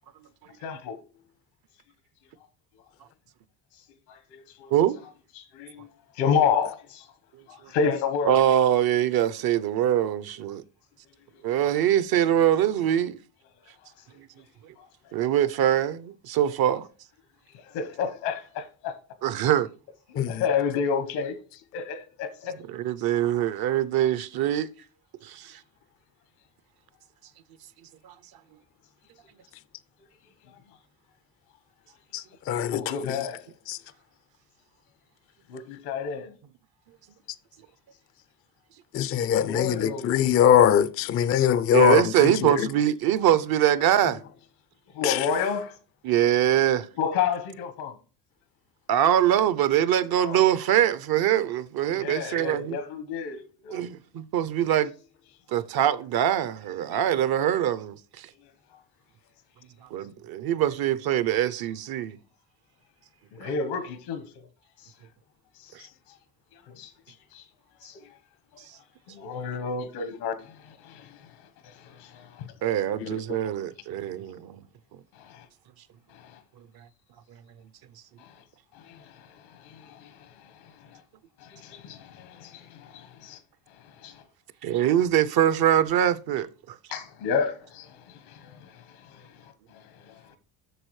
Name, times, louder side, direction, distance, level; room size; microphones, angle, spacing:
voice 1, 0.6-1.0 4.1-4.7 5.4-5.9 6.2-6.7 7.5-8.4 17.7-18.9 20.3-21.3 21.7-22.5 32.7-33.4 35.5-36.3 39.3-40.1 44.9-45.7 47.0-47.9 50.2-50.4 51.9-53.8 63.3-64.2 65.6-65.7 66.7-66.9 67.3-67.4 67.8-68.0 69.1-71.3 71.6-72.5 75.2-75.4 76.1-76.4 78.2-78.3 78.7-80.3 80.8-81.0 81.4-83.4 84.0-84.2 86.9-89.2 89.7-90.2, left 6 dB, 85° left, 1.2 m, -30 dB
voice 2, 8.3-10.6 11.4-13.2 15.1-16.9 19.2-19.7 22.7-24.7 25.2-25.6 28.0-28.1 41.7-44.2 46.0-46.9 48.9-52.8 53.7-54.9 55.5-58.0 59.9-62.2 63.4-63.5 72.6-74.6 84.6-86.8, right 11 dB, 50° right, 0.6 m, -23 dB
voice 3, 32.1-32.8 33.1-33.2 33.7-33.8 38.9-42.7 45.0-45.3 73.0-73.1, left 9 dB, 30° left, 0.4 m, -22 dB
7.9 x 6.2 x 3.1 m
supercardioid pair, 75°, 46 cm